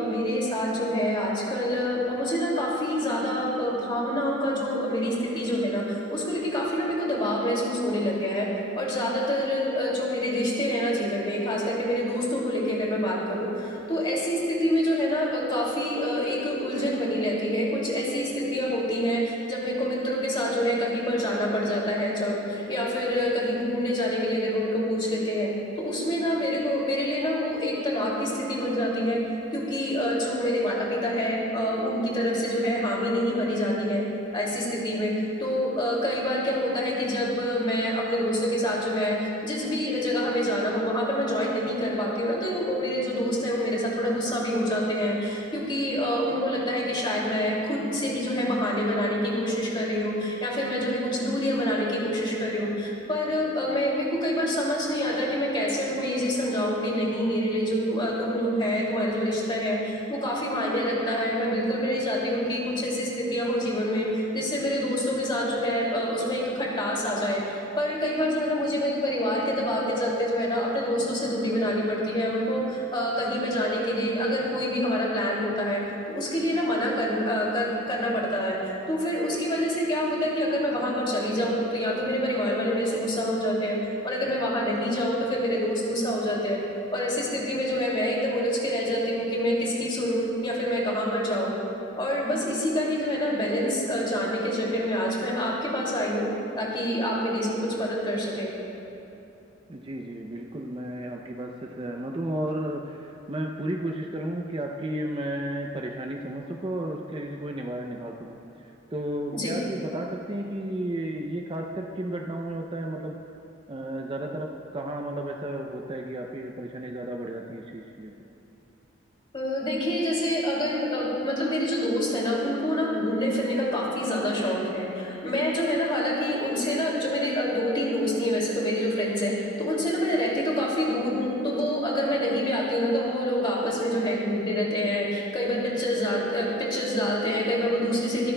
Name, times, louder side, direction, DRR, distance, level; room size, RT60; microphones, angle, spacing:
voice 1, 0.0-25.5 25.8-29.2 29.5-34.0 34.3-75.8 76.1-83.8 84.0-86.6 86.9-91.5 92.0-96.2 96.6-98.5 109.3-109.5 119.3-138.3, equal, 25° left, -4 dB, 2.4 m, -26 dB
voice 2, 99.7-113.2 113.7-118.1, right 1 dB, 25° right, 1 dB, 0.5 m, -33 dB
25.5 x 9.7 x 2.2 m, 2.9 s
head